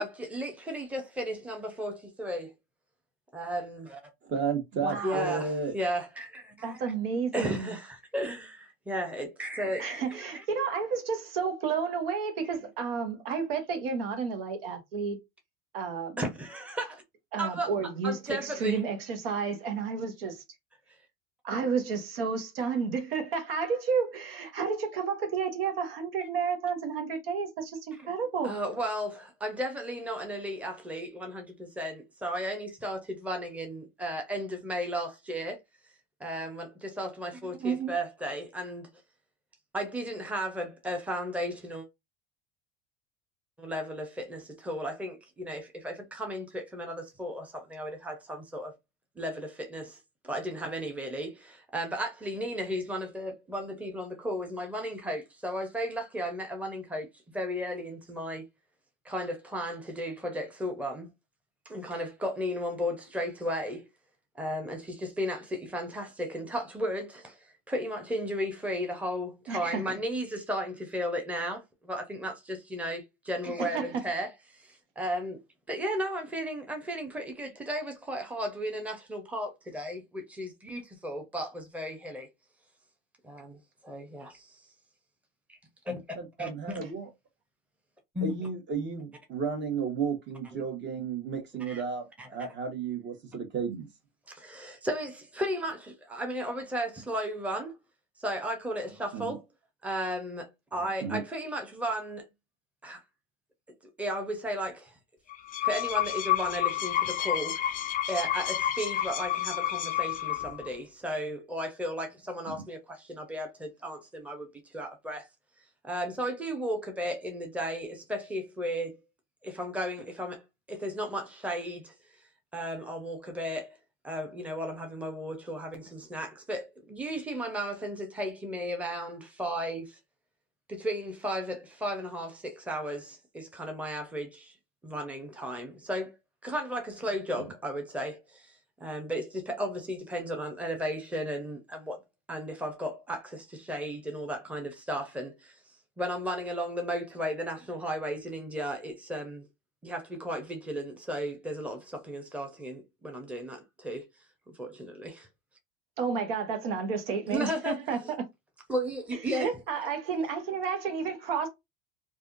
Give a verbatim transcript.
I've j literally just finished number forty-three. Um, Fantastic. Yeah, yeah. That's amazing. Yeah, it's uh... you know, I was just so blown away because um, I read that you're not an elite athlete um, um, or used to extreme exercise, and I was just, I was just so stunned. How did you, how did you come up with the idea of a hundred marathons in a hundred days? That's just incredible. Uh, well, I'm definitely not an elite athlete, one hundred percent. So I only started running in uh, end of May last year. Um, just after my fortieth mm-hmm. birthday, and I didn't have a, a foundational level of fitness at all. I think, you know, if, if I had come into it from another sport or something, I would have had some sort of level of fitness, but I didn't have any really. Um, but actually, Nina, who's one of the one of the people on the call, was my running coach. So I was very lucky. I met a running coach very early into my kind of plan to do Project Salt Run, and kind of got Nina on board straight away. Um, and she's just been absolutely fantastic, and touch wood, pretty much injury free the whole time. My knees are starting to feel it now, but I think that's just, you know, general wear and tear. Um, but yeah, no, I'm feeling I'm feeling pretty good. Today was quite hard. We're in a national park today, which is beautiful, but was very hilly. Um, so yeah. And, and, and Hannah, what are you are you running or walking, jogging, mixing it up? How, how do you? What's the sort of cadence? So it's pretty much, I mean, I would say a slow run. So I call it a shuffle. Um, I I pretty much run, yeah, I would say, like, for anyone that is a runner listening to the call, uh, at a speed where I can have a conversation with somebody. So, or I feel like if someone asks me a question, I'll be able to answer them. I would be too out of breath. Um, so I do walk a bit in the day, especially if we're, if I'm going, if I'm, if there's not much shade, um, I'll walk a bit. Uh, you know, while I'm having my water or having some snacks. But usually my marathons are taking me around five, between five five and a half, six hours is kind of my average running time. So kind of like a slow jog, I would say. Um, but it's just obviously depends on elevation and and what and if I've got access to shade and all that kind of stuff. And when I'm running along the motorway, the national highways in India, it's um. you have to be quite vigilant, so there's a lot of stopping and starting in when I'm doing that too, unfortunately. Oh my God, that's an understatement. Well, you, yeah, I can I can imagine even cross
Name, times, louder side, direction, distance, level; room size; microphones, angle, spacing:
voice 1, 0.0-2.5 3.3-4.0 5.0-6.8 7.3-10.4 16.2-17.0 17.4-17.7 18.0-18.8 28.4-35.6 36.2-38.9 39.7-41.9 43.6-48.7 49.2-57.1 57.3-58.4 59.0-61.0 61.7-63.8 64.4-75.4 75.7-82.3 83.2-84.6 85.5-85.6 85.9-86.0 86.4-86.8 88.1-88.3 91.7-91.8 92.2-92.5 94.3-97.7 98.2-99.4 99.8-102.3 102.8-103.0 104.0-104.9 105.6-107.8 108.1-115.3 115.8-119.0 119.4-120.4 120.7-121.9 122.5-123.8 124.0-130.0 130.7-132.3 132.7-134.4 134.8-136.1 136.4-142.0 142.3-145.6 146.0-149.5 149.8-154.0 154.5-155.3 157.3-157.8 158.7-159.5, equal, 5° right, 0.8 m, -35 dB
voice 2, 4.2-5.7 86.2-87.1 88.2-92.1 92.3-93.9 99.1-99.4 101.0-101.2 112.5-112.6, right 5 dB, 40° right, 1.4 m, -33 dB
voice 3, 4.8-5.4 6.6-7.7 9.8-15.2 15.7-16.2 17.3-20.4 21.4-28.5 37.6-37.9 69.5-69.8 73.7-74.1 156.0-158.0 159.3-161.5, right 5 dB, 80° right, 1.0 m, -31 dB
sound 1, 105.3-110.7, left 12 dB, 30° left, 0.5 m, -30 dB
3.4 x 2.5 x 2.5 m
hypercardioid pair, 95°, 29 cm